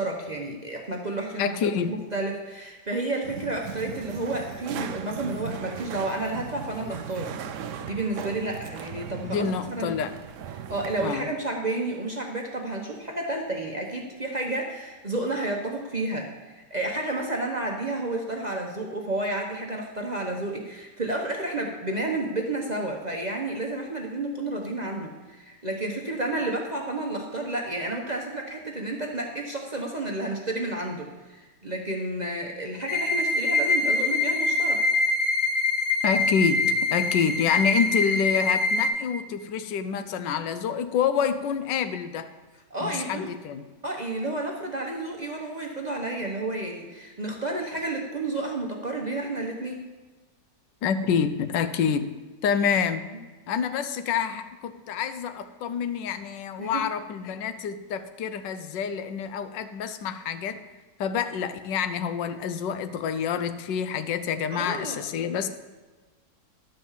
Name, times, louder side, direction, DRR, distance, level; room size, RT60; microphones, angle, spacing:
voice 1, 0.0-7.3 7.8-9.9 10.5-34.8 42.7-43.3 43.8-49.8 56.6-56.8 64.5-65.0, right 2 dB, 30° right, 0 dB, 0.8 m, -31 dB
voice 2, 1.4-2.0 9.2-10.1 11.0-11.3 36.0-42.3 42.8-43.6 50.8-52.1 52.4-53.0 53.5-60.6 61.0-65.5, left 7 dB, 85° left, 11 dB, 1.4 m, -27 dB
sound 1, 3.2-11.1, right 8 dB, 75° right, 0.7 m, -37 dB
sound 2, 32.9-38.9, left 3 dB, 30° left, 1.0 m, -24 dB
11.0 x 5.1 x 7.3 m, 1.3 s
omnidirectional pair, 1.9 m